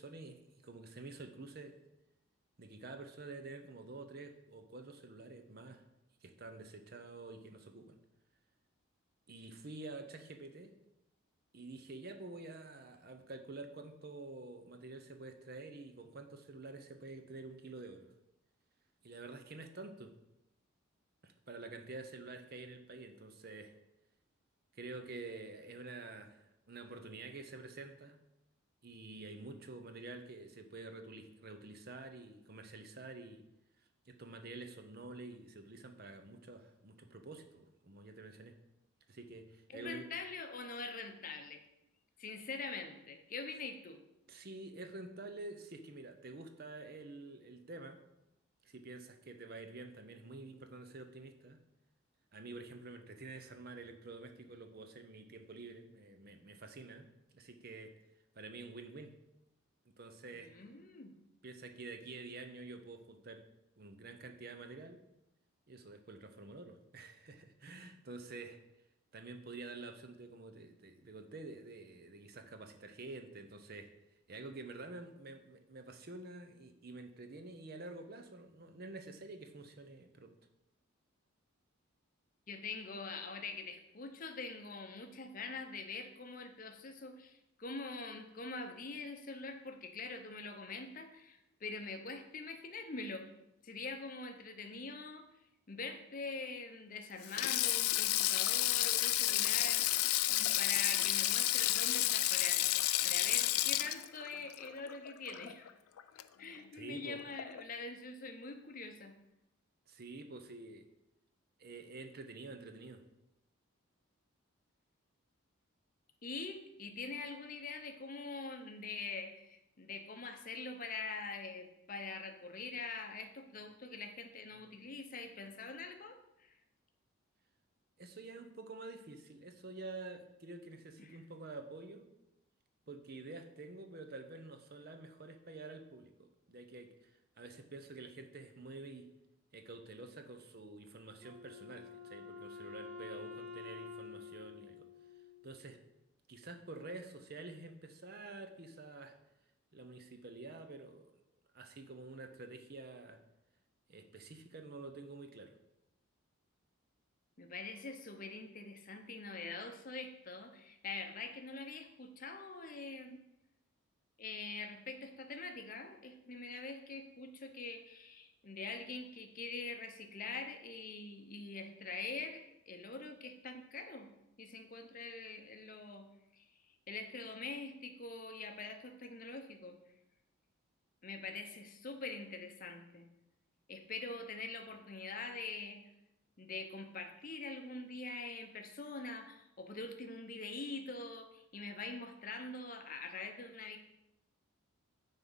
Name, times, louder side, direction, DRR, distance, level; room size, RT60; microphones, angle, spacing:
voice 1, 0.0-1.8 2.6-5.8 6.2-8.0 9.3-10.7 11.5-18.1 19.0-20.1 21.2-23.7 24.7-28.2 28.8-33.4 34.1-38.5 39.1-40.1 44.3-48.0 48.6-51.6 52.3-57.1 57.3-57.9 58.3-59.1 60.0-60.5 61.4-63.4 63.8-65.0 65.7-68.6 69.1-73.9 74.3-80.3 106.7-107.2 109.9-110.8 111.6-113.0 128.0-132.1 132.9-139.1 139.5-144.9 145.4-145.8 146.3-149.1 149.7-151.1 151.5-153.2 153.9-155.5, right 3 dB, 45° right, 7 dB, 0.7 m, -49 dB
voice 2, 39.7-41.6 42.2-44.0 60.3-61.1 82.5-93.3 93.6-95.3 95.7-100.0 100.4-102.6 103.0-105.8 106.4-109.1 116.2-126.6 131.0-131.2 157.4-163.2 164.2-174.1 174.4-176.0 176.3-176.4 176.9-179.8 181.0-183.1 183.7-185.8 186.4-193.8, left 3 dB, 40° left, 6 dB, 0.7 m, -44 dB
Sink (filling or washing), 97.2-105.7 106.0-106.2 107.4-107.6, left 15 dB, 85° left, 0.4 m, -31 dB
Wind instrument woodwind instrument, 141.2-145.7, left 5 dB, 20° right, 1.8 m, -49 dB
9.5 x 3.6 x 5.5 m, 0.88 s
head